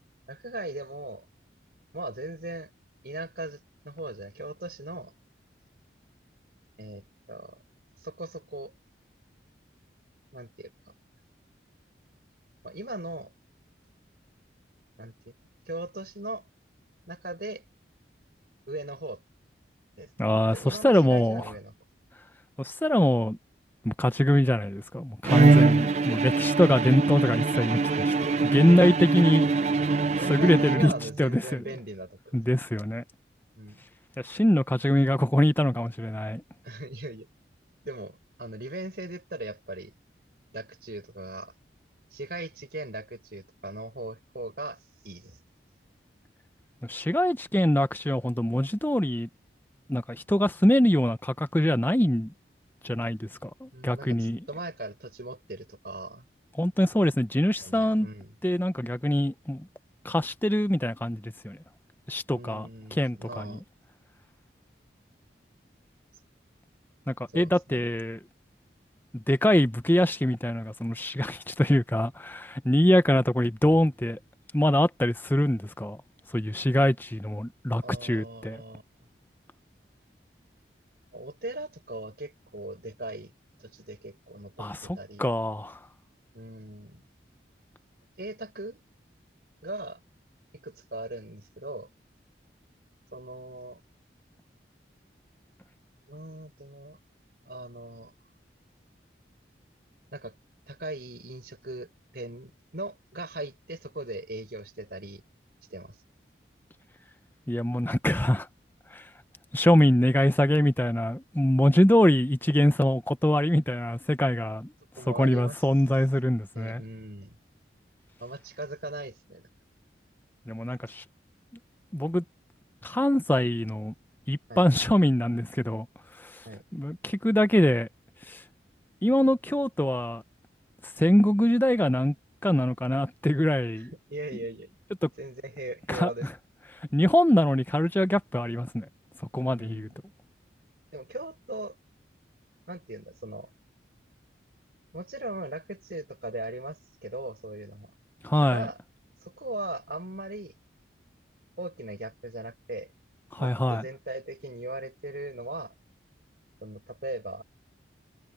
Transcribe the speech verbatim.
学外でも、まあ全然田舎の方じゃない、京都市の、えーっと、そこそこ、なんていうか、まあ、今の、なんていう、京都市の中で上の方ですね。ああ、そしたら今の市街地のも上の方。う、そしたらもう、もう勝ち組じゃないですか。もう完全に。もう歴史とか伝統とか一切抜きとして。現代的に優れてる立地って今の全然ことですよね。便利なところ。ですよね。うん。いや、真の勝ち組がここにいたのかもしれない。いやいや、でも、あの、利便性で言ったらやっぱり、洛中とかが、市街地兼洛中とかの方、方がいいです。市街地圏楽地は本当文字通り、なんか人が住めるような価格じゃないんじゃないですか。うん、なんかずっ逆に。と前から土地持ってるとか、本当にそうですね。地主あの、さんっうん、てなんか逆にうん貸してるみたいな感じですよね。市とうかん、県とかに。まあ、なんか、え、だっそうですね。て、でかい武家屋敷みたいなのがその市街地というか、賑やかなところにドーンってまだあったりするんですか？そういう市街地のあ楽中って。ー、お寺とかは結構でかい土地で結構残っあ、そってか。り、うん、邸宅がいくつかあるんですけど、その、うーんとな、あの、なんか高い飲食店のが入ってそこで営業してたりしてます。いや、もうなんか庶民願い下げみたいな、文字通り一元様お断りみたいな世界がそこもありそこには存在ますするんですね。うん。あんま近づかないですね。でもなんかし僕、関西の一般はい、庶民なんですけど、はい。聞くだけで、今の京都は戦国時代が何かなのかなってぐらい、ちいやいやいや、ょっと全然平、平か、和です。日本なのにカルチャーギャップありますね。そこまで言うと。でも京都、なんていうんだ、その、もちろん洛中とかでありますけど、そういうのも。たはい。だ、そこはあんまり大きなギャップじゃなくて、もっとはいは全体的に言われてるのは、その、例えば、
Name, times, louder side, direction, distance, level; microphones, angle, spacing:
voice 1, 0.3-1.3 1.9-2.7 3.0-5.1 6.8-7.6 8.0-8.7 10.3-10.7 12.6-13.3 15.0-15.3 15.7-16.5 17.1-17.6 18.7-19.2 20.0-20.1 20.5-21.7 30.1-32.3 33.6-33.8 36.6-37.3 37.8-39.9 40.5-41.5 42.1-44.8 45.0-45.4 53.7-56.2 57.6-58.3 62.3-63.6 67.3-67.8 77.8-78.8 81.1-83.3 83.6-85.2 86.3-87.0 88.2-88.8 89.6-90.0 90.5-91.9 93.1-93.8 96.1-97.0 97.5-98.1 100.1-100.3 100.7-105.2 105.7-106.0 115.0-115.6 116.5-117.4 118.2-119.4 124.5-124.7 126.4-126.6 134.1-134.7 135.2-136.3 139.6-140.0 140.9-141.7 142.7-143.5 144.9-147.9 148.4-148.8 149.2-150.5 151.6-152.9 153.4-155.7 156.6-157.4, right 2 dB, 60° right, 4.3 m, -38 dB
voice 2, 20.2-21.5 22.6-23.4 23.8-29.5 30.3-30.9 31.2-31.6 32.3-33.0 34.2-36.4 46.8-49.3 49.9-52.3 52.8-54.5 56.6-58.1 58.4-59.7 60.0-61.6 62.1-63.6 67.1-68.2 69.1-74.2 74.5-76.0 76.3-78.6 84.6-85.8 107.5-108.5 108.9-109.0 109.5-114.7 115.1-116.8 120.5-121.0 121.9-122.2 122.8-123.9 124.3-125.9 126.2-126.5 126.7-127.9 128.3-128.4 129.0-130.2 131.0-132.1 132.4-133.9 135.0-135.1 135.9-136.3 136.9-138.9 139.3-139.9 148.2-148.7 153.3-153.8, left 1 dB, 10° left, 0.9 m, -24 dB
Bowed string instrument, 25.2-31.3, right 3 dB, 40° right, 0.4 m, -23 dB
head